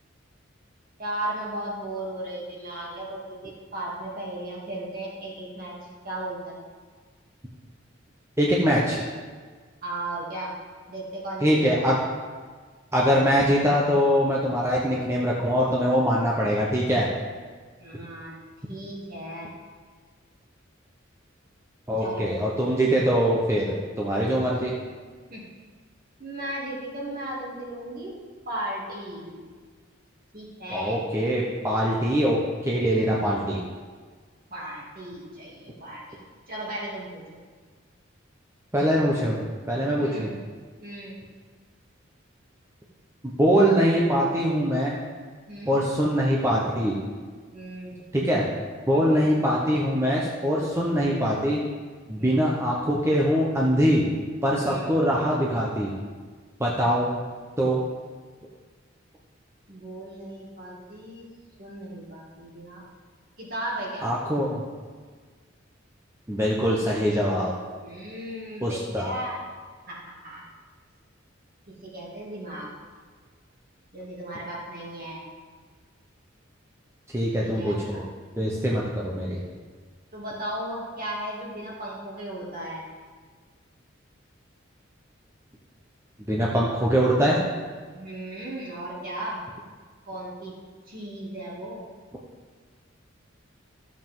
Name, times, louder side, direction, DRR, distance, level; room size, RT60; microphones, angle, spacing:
voice 1, 1.0-5.7 6.0-6.6 9.8-10.5 10.9-11.9 17.8-18.4 18.7-19.5 22.0-22.3 25.3-25.5 26.2-28.1 28.4-29.4 30.3-31.1 34.5-37.4 40.0-40.4 40.8-41.2 45.5-45.8 47.5-48.0 48.9-49.3 52.2-52.5 54.6-55.0 59.7-61.3 61.6-62.8 63.4-64.1 67.8-69.6 69.9-70.5 71.8-72.7 73.9-75.2 77.4-78.0 80.1-82.8 87.9-89.4 90.0-90.5 90.9-91.9, right 1 dB, 50° right, -5 dB, 2.6 m, -36 dB
voice 2, 8.4-9.0 11.4-12.0 12.9-17.1 21.9-24.7 30.7-33.6 38.7-39.4 39.7-40.3 43.4-45.0 45.7-47.0 48.1-48.4 48.9-51.6 52.1-54.1 54.4-55.9 56.6-57.1 57.6-57.8 64.0-64.6 66.3-67.5 68.6-69.1 77.1-78.0 78.4-79.4 86.3-87.4, equal, 15° right, -4 dB, 0.9 m, -23 dB
13.5 x 7.5 x 3.7 m, 1.5 s
head